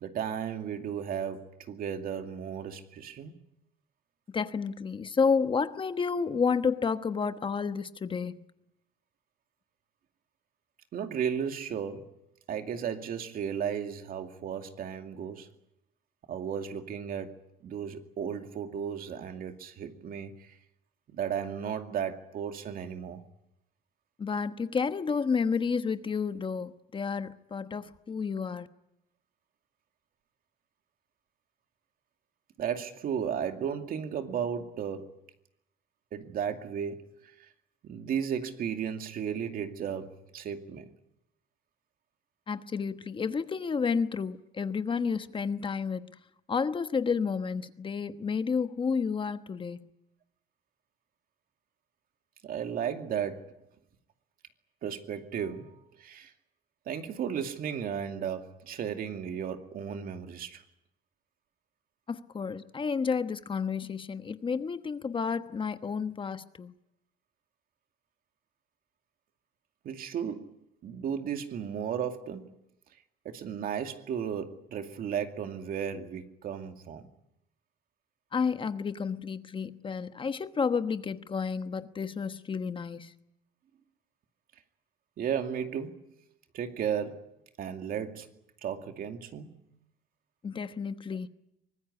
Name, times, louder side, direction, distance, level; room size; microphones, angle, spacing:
voice 1, 0.0-3.4 10.9-12.1 12.5-15.5 16.3-17.4 17.6-20.6 21.1-23.2 32.6-35.2 36.1-37.5 37.8-40.9 52.4-53.6 54.8-56.3 56.9-60.6 69.8-70.6 70.8-72.6 73.2-77.1 85.2-86.1 86.5-88.3 88.6-89.5, right 8 dB, 60° right, 2.4 m, -34 dB
voice 2, 4.3-8.4 24.2-28.7 42.5-46.1 46.5-49.8 62.1-66.7 78.3-83.1 90.4-91.3, left 5 dB, 30° left, 1.2 m, -31 dB
24.0 x 20.0 x 9.8 m
cardioid pair, 110°, 17 cm